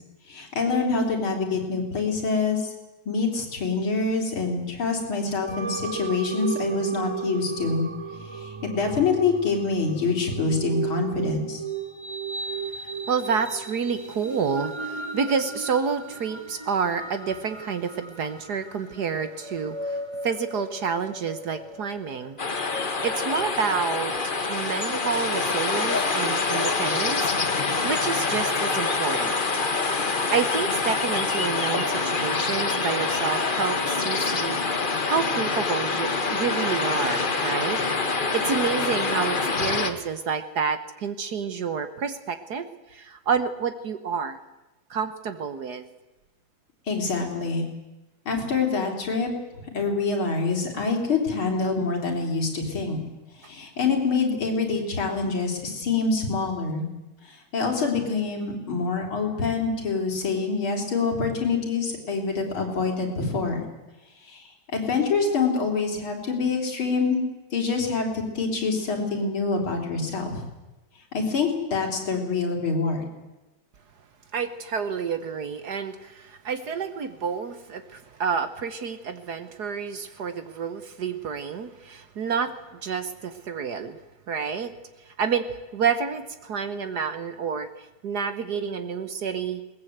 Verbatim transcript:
I learned how to navigate new places, meet strangers, and trust myself in situations I was not used to. It definitely gave me a huge boost in confidence. Well, that's really cool because solo trips are a different kind of adventure compared to physical challenges like climbing. It's more about mental resilience and independence, which is just as important. I think stepping into unknown situations by yourself helps you see how capable you, you really are, right? It's amazing how experiences like that can change your perspective on what you are comfortable with. Exactly. After that trip, I realized I could handle more than I used to think, and it made everyday challenges seem smaller. I also became more open to saying yes to opportunities I would have avoided before. Adventures don't always have to be extreme, they just have to teach you something new about yourself. I think that's the real reward. I totally agree. And I feel like we both ap- uh, appreciate adventures for the growth they bring, not just the thrill, right? I mean, whether it's climbing a mountain or navigating a new city,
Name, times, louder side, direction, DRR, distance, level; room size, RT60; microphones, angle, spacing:
voice 1, 0.3-2.7 3.1-7.9 8.2-11.6 46.9-47.6 48.3-49.3 49.7-53.0 53.4-56.9 57.2-63.6 64.3-67.2 67.5-70.5 71.1-73.0, left 4 dB, 75° left, 1 dB, 4.4 m, -26 dB
sound 1, 5.5-25.0, right 5 dB, 20° right, 0.8 m, -36 dB
voice 2, 12.7-24.1 24.5-27.3 27.8-29.4 30.3-34.6 35.1-37.8 38.3-44.4 44.9-45.9 74.3-82.5 82.8-84.0 84.3-84.7 85.2-89.6, right 6 dB, 55° right, 10 dB, 1.5 m, -29 dB
sound 2, 22.4-39.9, left 4 dB, 30° left, 1.2 m, -26 dB
21.5 x 19.0 x 8.0 m, 1.1 s
omnidirectional pair, 2.3 m